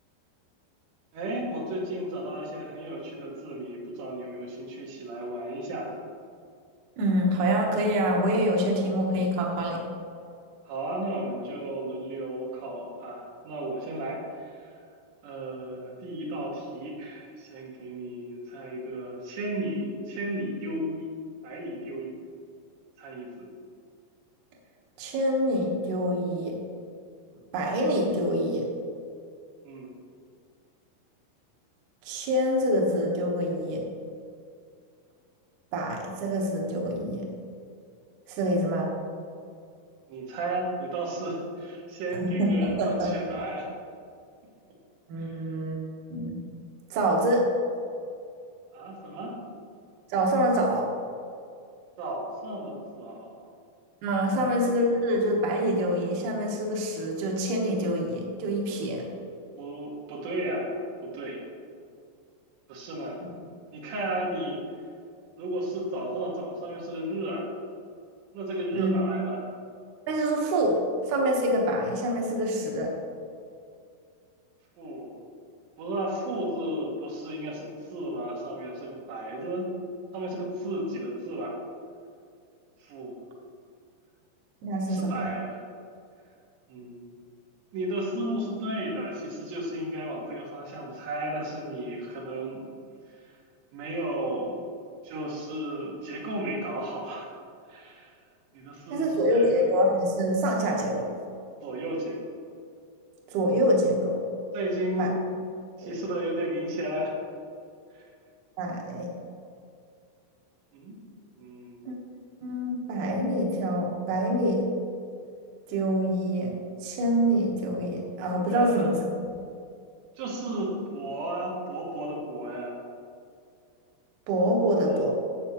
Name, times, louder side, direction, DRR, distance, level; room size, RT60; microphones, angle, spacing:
voice 1, 1.1-6.0 10.7-14.7 15.2-21.1 21.4-22.2 23.0-23.5 29.7-29.9 40.1-43.7 45.2-45.5 48.7-49.3 52.0-53.5 54.3-54.8 59.6-61.4 62.7-63.2 63.7-64.6 65.4-67.5 68.3-69.4 74.8-75.1 75.8-79.7 80.1-81.6 82.8-83.2 84.9-85.6 86.7-87.1 87.7-92.6 93.7-94.6 95.0-97.3 97.7-98.1 98.5-99.5 101.6-102.3 104.5-105.2 105.8-107.2 110.7-111.0 111.4-111.8 118.5-118.9 120.2-122.8 124.9-125.0, right 1 dB, 90° right, -3 dB, 3.8 m, -34 dB
voice 2, 7.0-9.8 25.0-26.6 27.5-28.6 32.1-33.8 35.7-37.2 38.3-38.9 42.2-43.4 45.1-45.8 46.1-46.4 46.9-47.4 50.1-50.9 54.0-59.0 68.7-68.9 70.1-70.8 71.1-72.9 84.6-85.3 98.9-101.1 103.3-104.2 105.0-105.1 105.8-106.0 108.6-109.1 111.9-112.0 112.4-114.7 115.7-116.6 116.8-119.4 124.3-125.1, equal, 65° right, -1 dB, 2.1 m, -26 dB
12.0 x 7.5 x 3.0 m, 2.3 s
omnidirectional pair, 4.9 m